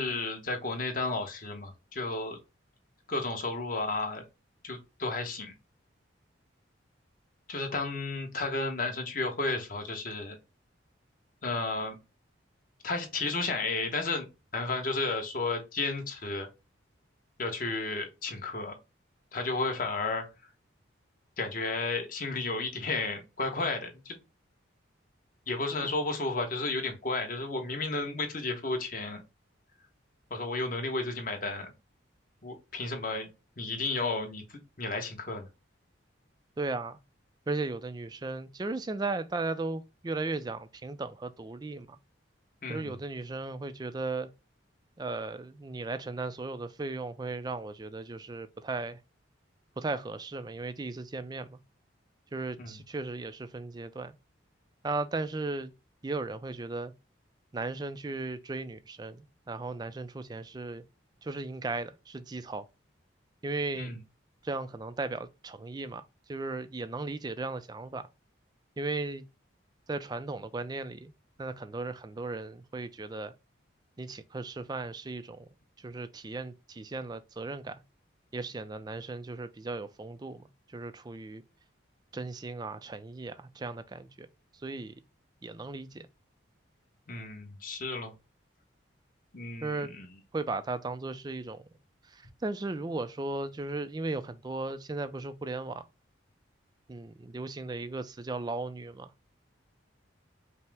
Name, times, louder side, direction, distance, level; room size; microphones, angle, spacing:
voice 1, 0.0-2.4 3.1-4.2 4.6-5.5 7.5-10.4 11.4-12.0 12.8-14.3 14.5-16.5 17.4-18.7 19.3-20.3 21.4-24.2 25.5-29.2 30.3-31.7 32.4-33.3 33.6-35.5 42.6-43.0 52.6-52.7 63.8-64.0 87.1-88.1 89.3-90.1, left 3 dB, 45° left, 1.0 m, -33 dB
voice 2, 36.6-37.0 37.5-42.0 42.7-44.3 45.0-49.0 49.8-51.6 52.3-54.1 54.8-55.7 56.0-56.9 57.5-60.8 61.2-62.7 63.4-64.0 64.4-68.1 68.8-69.3 69.9-71.1 71.4-73.3 74.0-75.5 75.8-77.8 78.3-81.4 82.1-84.3 84.5-85.0 85.4-86.1 89.6-89.9 90.3-91.6 92.0-95.8 96.9-99.1, right 3 dB, 20° right, 0.3 m, -36 dB
5.5 x 2.0 x 3.4 m
head